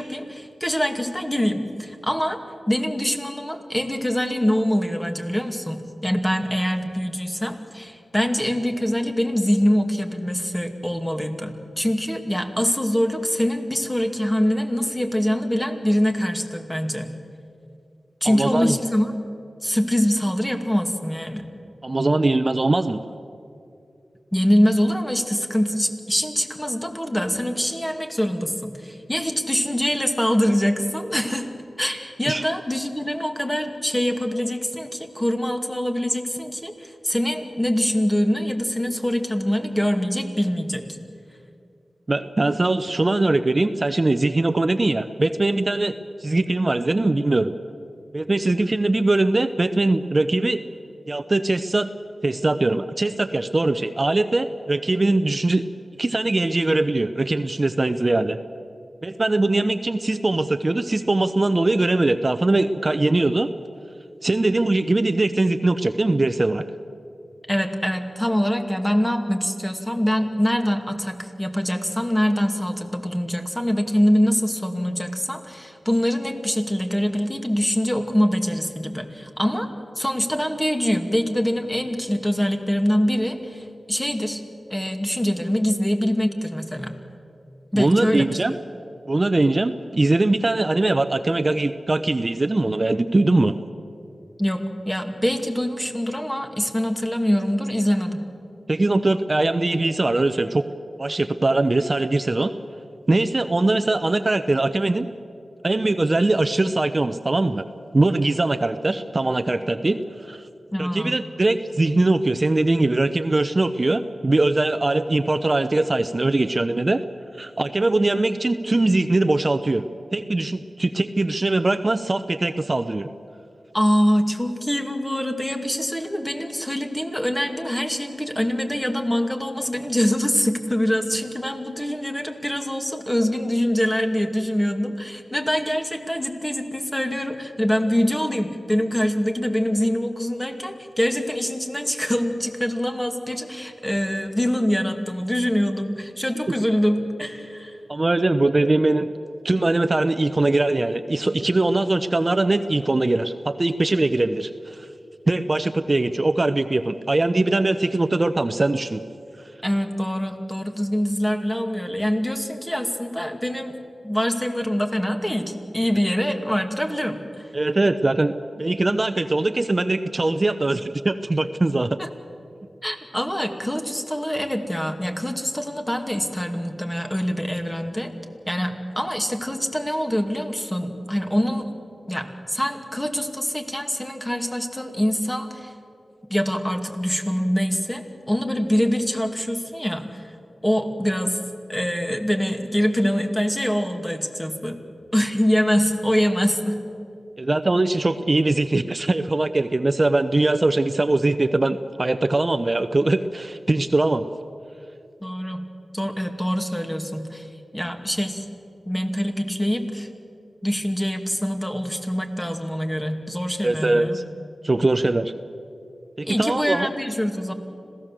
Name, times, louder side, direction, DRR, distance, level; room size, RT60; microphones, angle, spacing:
voice 1, 0.0-2.4 2.7-17.1 18.2-19.1 19.6-21.4 24.3-31.5 31.8-40.8 67.5-79.7 80.0-84.4 84.7-86.9 87.7-88.3 94.4-98.2 110.7-111.1 123.7-147.8 159.6-163.7 164.0-167.5 172.0-172.1 172.8-178.1 178.5-181.6 182.1-185.7 186.3-190.2 190.6-191.4 191.7-194.8 195.1-196.8 205.2-205.6 205.9-207.5 207.7-208.4 208.9-210.1 210.6-214.2 216.3-217.5, equal, 15° left, 4 dB, 2.5 m, -24 dB
voice 2, 18.2-18.8 21.8-23.0 32.3-32.5 42.1-45.9 46.2-47.5 48.1-50.6 51.1-51.9 52.2-55.6 56.0-58.4 59.0-63.5 64.2-66.7 87.7-88.5 89.1-93.5 98.7-100.6 101.0-102.5 103.1-105.1 105.6-107.6 107.9-110.5 110.8-117.0 117.3-119.9 120.1-123.1 147.9-149.1 149.4-154.9 155.3-159.0 167.5-172.0 197.4-204.3 213.6-214.2 214.6-215.3 216.2-216.9, right 2 dB, 40° right, 10 dB, 0.8 m, -21 dB
26.0 x 16.5 x 7.6 m, 2.5 s
cardioid pair, 55°, 0 cm